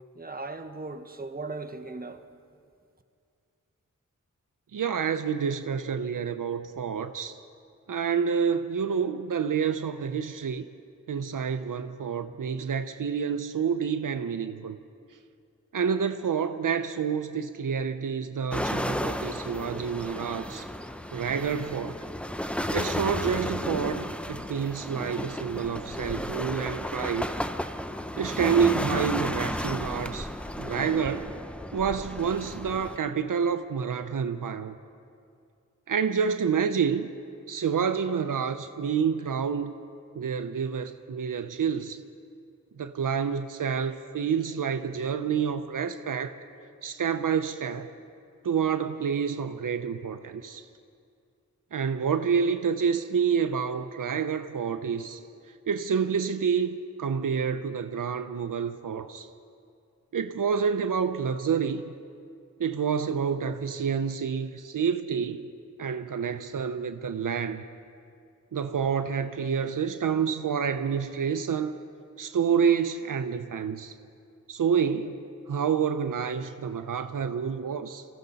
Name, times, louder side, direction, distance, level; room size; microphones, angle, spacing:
voice 1, 0.2-2.2, right 3 dB, 30° right, 1.0 m, -37 dB
voice 2, 4.7-7.4 7.9-10.6 11.1-14.8 15.7-20.7 21.1-22.0 22.7-27.3 28.2-30.3 30.6-31.3 31.7-34.8 35.9-37.1 37.5-39.7 40.2-42.0 42.8-46.3 46.8-47.9 48.4-50.6 51.7-55.2 55.7-59.3 60.1-61.8 62.6-65.5 65.8-67.6 68.5-71.8 72.2-73.9 74.5-75.1 75.5-78.0, right 6 dB, 80° right, 0.6 m, -28 dB
sound 1, 18.5-33.0, equal, 5° left, 0.6 m, -33 dB
24.5 x 15.0 x 4.0 m
wide cardioid pair, 50°, 32 cm